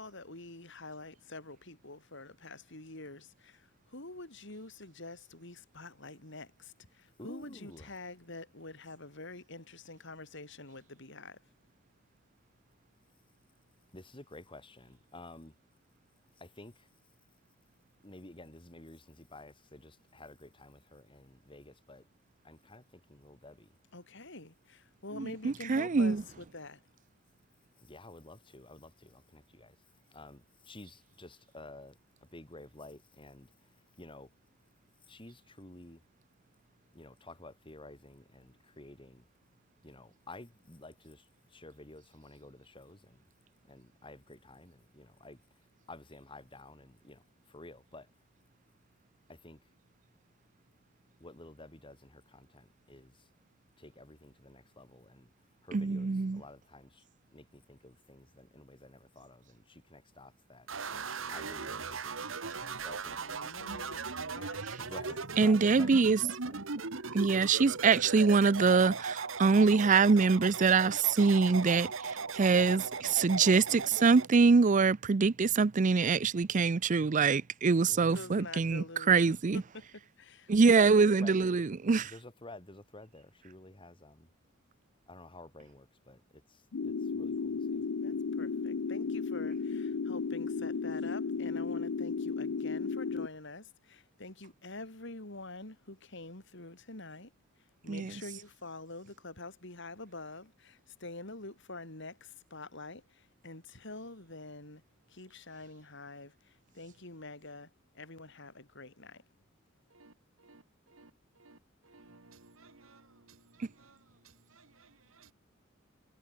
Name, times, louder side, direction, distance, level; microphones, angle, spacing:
voice 1, 0.0-11.4 23.9-26.8 63.2-65.2 78.1-80.5 88.0-97.3 97.8-104.8 105.1-107.7 107.9-109.2, left 2 dB, 60° left, 5.4 m, -47 dB
voice 2, 7.2-7.9 13.9-15.5 16.4-16.9 18.0-22.1 22.4-23.7 26.0-26.4 27.8-29.8 30.1-34.3 35.0-36.0 36.9-39.3 39.8-43.2 43.6-45.6 45.9-48.1 49.3-49.7 51.2-53.3 53.8-55.3 55.6-57.1 57.3-60.7 61.3-63.2 64.7-66.9 77.9-78.4 80.6-81.4 82.0-84.3 85.1-87.8, left 2 dB, 25° left, 2.6 m, -52 dB
voice 3, 25.2-26.2 55.7-56.4 65.4-66.2 67.1-79.6 80.5-82.1 97.9-98.1, right 4 dB, 40° right, 0.5 m, -25 dB
sound 1, 60.7-74.3, right 4 dB, 70° right, 1.6 m, -38 dB
sound 2, 86.7-93.3, left 5 dB, 75° left, 0.5 m, -34 dB
voice 4, 109.9-115.3, right 3 dB, 85° right, 3.0 m, -60 dB
head